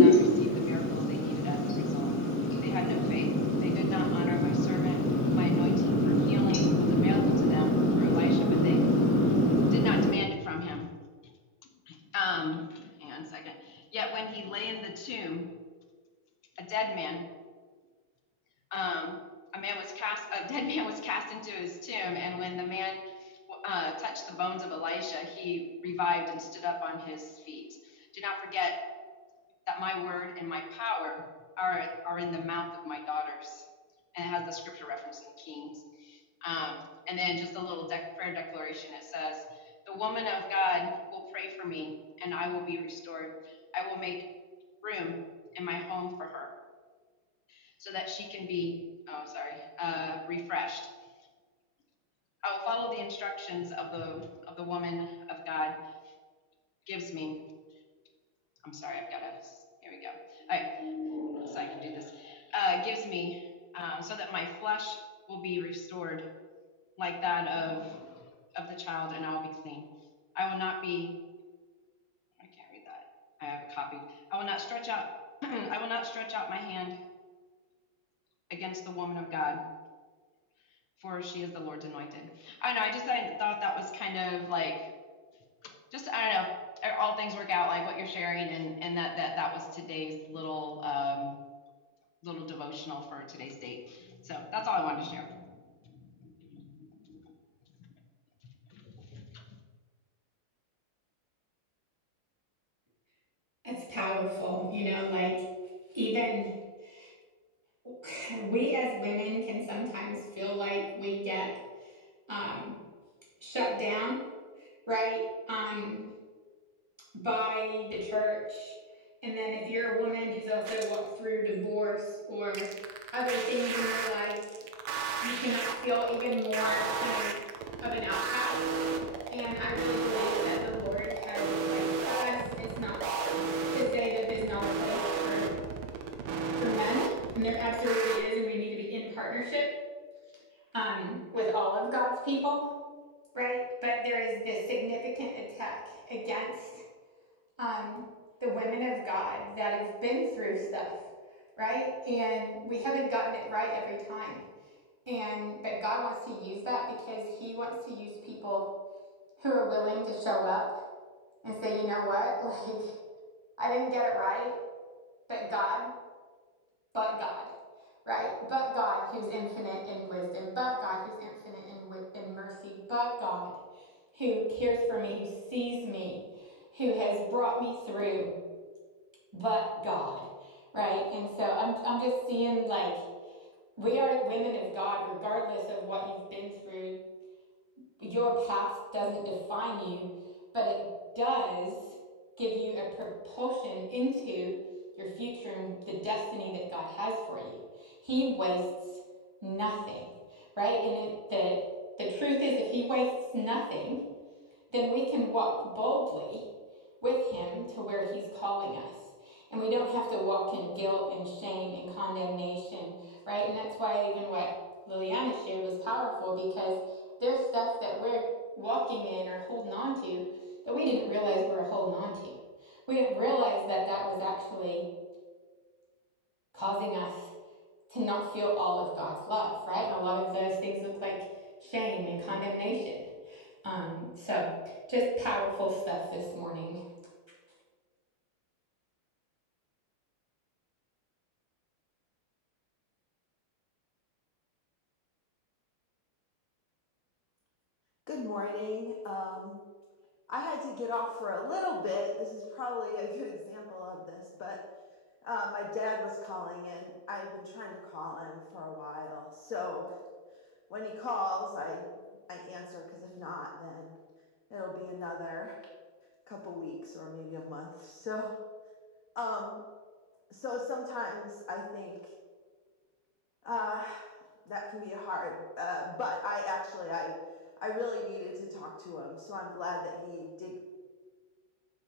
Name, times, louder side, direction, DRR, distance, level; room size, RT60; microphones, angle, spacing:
voice 1, 0.0-10.1, left 1 dB, 5° left, -1 dB, 1.1 m, -25 dB
voice 2, 0.6-2.1 2.6-3.4 3.6-5.0 5.3-9.3 9.7-10.9 11.9-15.5 16.6-17.2 18.7-19.2 19.5-28.7 29.7-31.2 31.6-33.6 34.1-35.7 36.0-36.8 37.1-44.2 44.8-45.2 45.6-46.5 47.5-48.8 49.1-50.9 52.4-55.7 56.9-57.4 58.6-59.6 59.8-65.0 65.3-66.3 67.0-69.8 70.4-71.2 72.4-73.0 73.4-75.1 75.4-77.0 78.5-79.6 81.0-84.9 85.6-86.5 86.8-91.4 92.2-95.6 95.9-97.2 98.7-99.6, left 4 dB, 80° left, 5 dB, 1.8 m, -35 dB
voice 3, 103.6-105.4 105.9-106.5 106.8-107.1 108.0-111.5 111.8-111.9 112.3-112.8 113.4-114.3 114.6-116.1 117.1-118.7 119.2-124.6 125.2-127.4 127.8-128.6 128.9-133.1 133.7-135.6 136.6-139.7 140.7-142.7 143.3-146.8 147.6-148.0 148.4-151.0 151.6-154.4 155.1-158.6 159.4-160.9 161.4-162.9 163.6-164.6 165.3-165.9 166.9-167.5 168.1-173.9 174.1-178.3 179.3-183.0 183.8-187.0 188.0-190.1 190.5-190.8 191.1-191.7 192.4-194.5 195.0-198.6 199.4-200.0 200.3-201.6 202.0-204.0 204.7-206.4 207.0-214.5 214.9-218.2 218.6-220.2 220.6-222.4 222.6-224.8 226.5-227.3 227.9-231.2 231.6-236.9, equal, 10° right, -6 dB, 2.6 m, -32 dB
sound 1, 120.7-121.1 122.5-138.2, right 5 dB, 85° right, 1.8 m, -33 dB
voice 4, 248.1-249.6 250.3-254.6 255.2-260.0 260.7-262.0 262.3-264.0 264.5-265.6 266.3-268.3 269.1-269.6 270.3-272.1 273.4-274.2 274.5-277.1 277.6-280.6, left 3 dB, 50° left, 1 dB, 1.1 m, -37 dB
7.4 x 6.5 x 5.5 m, 1.5 s
omnidirectional pair, 2.4 m